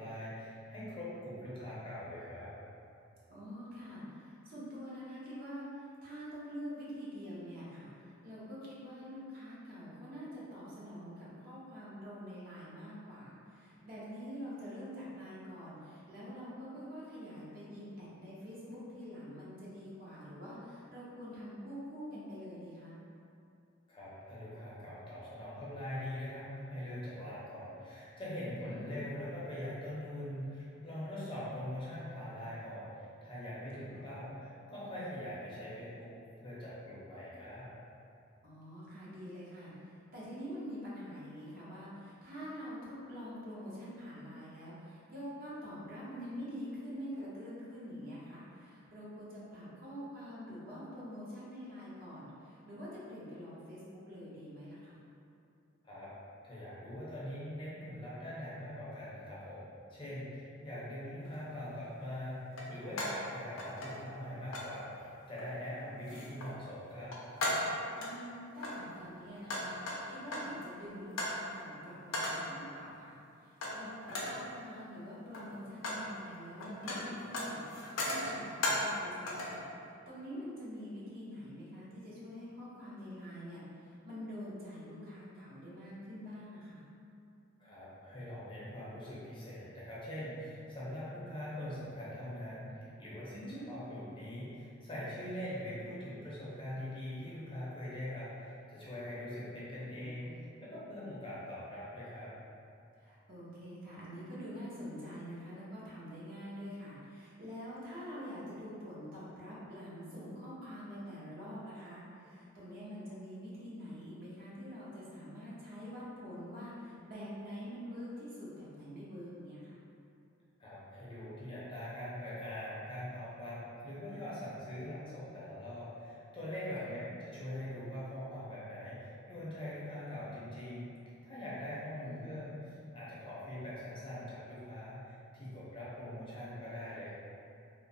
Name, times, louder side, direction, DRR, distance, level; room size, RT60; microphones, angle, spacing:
voice 1, 0.0-2.5 23.9-36.1 36.4-37.7 55.8-56.1 56.4-67.2 87.6-92.7 93.0-100.3 100.6-102.3 120.6-131.0 131.2-137.1, left 1 dB, 25° left, -9 dB, 0.5 m, -43 dB
voice 2, 3.3-23.0 28.6-29.0 33.9-34.1 38.4-55.0 68.0-86.8 93.3-93.8 99.7-100.4 103.0-119.8 124.8-125.3 126.8-127.0 131.9-132.5, equal, 45° right, -8 dB, 0.7 m, -46 dB
sound 1, 61.2-61.4 62.5-63.3 63.6-64.2 64.5-64.7 65.3-65.7 66.1-66.6 66.9-68.1 68.5-70.6 71.2-71.4 72.1-72.5 73.6-73.8 74.1-74.5 75.2-76.1 76.3-79.0 79.3-79.6, left 1 dB, 85° left, 0.4 m, -37 dB
2.9 x 2.0 x 2.5 m, 2.6 s
head